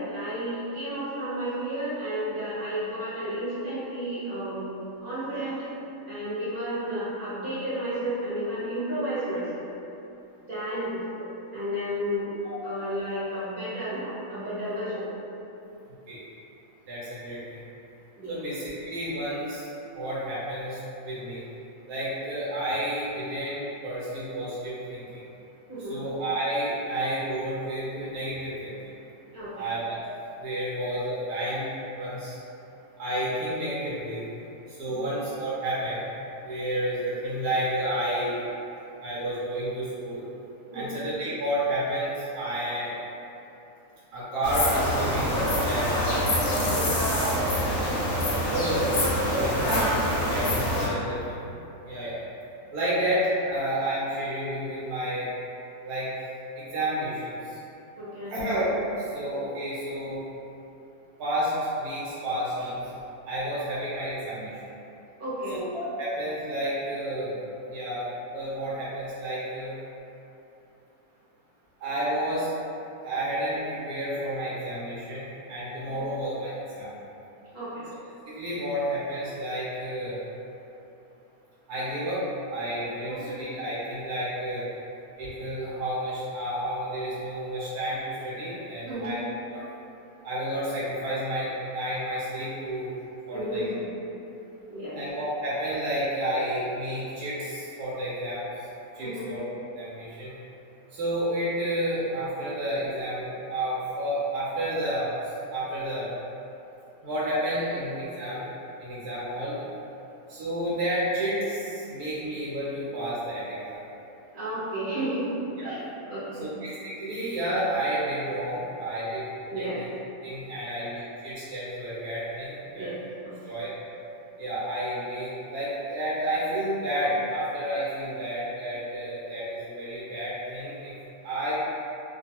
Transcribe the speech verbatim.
I came out from my fear, and uh, I got an instantly um, confident, and even uh, updated myself and even improvised myself than before. And I'm uh, like a better now, a better version. Okay, that's a great thing. So Yes. basically, once what happens with me, like uh, I didn't pursue positive thinking, Mm-hmm. so I I rode with negative thinking. Okay. I was there was a time once I think negatively. So Mm-hmm. once what happened, there is a thing like I I was going to school, and Mm-hmm. suddenly what happens? I a car comes to me and that's another thing. Yeah, yeah. Like that, uh, I'm sharing you with my like examinations. Okay. So okay, so past weeks, past months, I was having my examination. So Okay. what happens? Like, uh, yeah, uh, what happens? Like, uh, I was, I hadn't prepared for my examination, and tomorrow was my exam. Okay. So basically, what happens? Like. Uh, I gave up. I didn't Mm-hmm. study. I think like uh, it will how much uh, how mu- there is no much time to study, and I Mm-hmm. will not I will not sacrifice my night my sleep to for the Mm-hmm. exam. Yes. And what happened like I make chits for the exams, chits Mm-hmm. for the examination. So it uh, after the exam uh, for after the after the what happened in exam in exam hall, so that chits make me able to pass that exam. Okay. Yeah. So Okay. basically, yeah, I did wrong. I did Yes. negative thinking, and I make chits. That's a bad thing and Yes. destroy. Yeah, I make like that. I feel bad after. I feel bad that uh, that is a very bad thing. If I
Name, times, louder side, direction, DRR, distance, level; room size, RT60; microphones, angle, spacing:
voice 1, 0.0-4.7 5.0-5.7 6.1-9.7 10.5-11.3 11.5-12.3 12.6-15.1 18.2-18.4 25.7-26.0 29.3-29.7 34.8-35.1 40.7-41.0 46.5-46.8 58.0-58.3 65.2-65.6 75.9-76.0 77.5-77.9 83.1-83.2 88.8-89.2 93.3-93.8 94.7-95.0 99.0-99.3 114.3-115.8 116.1-116.5 119.5-119.8 122.7-123.0 123.2-123.4, equal, 40° right, -11 dB, 0.9 m, -32 dB
voice 2, 16.9-17.4 18.3-19.7 19.9-21.5 21.9-25.2 25.9-28.7 29.5-30.0 30.4-31.7 31.9-32.4 33.0-34.2 34.7-36.1 36.4-38.4 39.0-40.2 40.7-42.9 44.1-46.1 48.5-49.0 49.3-49.9 50.3-51.6 51.8-52.1 52.7-55.3 55.8-56.1 56.6-57.4 58.3-58.6 59.0-60.2 61.2-61.5 61.8-62.8 63.3-64.5 65.5-67.3 67.7-68.1 68.3-69.7 71.8-72.5 73.0-76.9 78.3-80.2 81.7-82.2 82.5-84.6 85.2-89.2 89.5-89.6 90.2-92.9 93.3-93.6 94.9-98.4 99.0-99.4 99.8-100.3 100.9-105.1 105.5-106.1 107.0-108.4 108.8-109.6 110.3-113.8 115.6-115.8 116.4-119.2 119.5-119.7 120.2-122.9 123.4-123.7 124.4-130.9 131.2-131.5, right 1 dB, 85° right, -9 dB, 1.1 m, -30 dB
sound 1, 44.4-50.9, equal, 55° left, 0.7 m, -25 dB
2.5 x 2.3 x 2.8 m, 2.9 s
omnidirectional pair, 1.6 m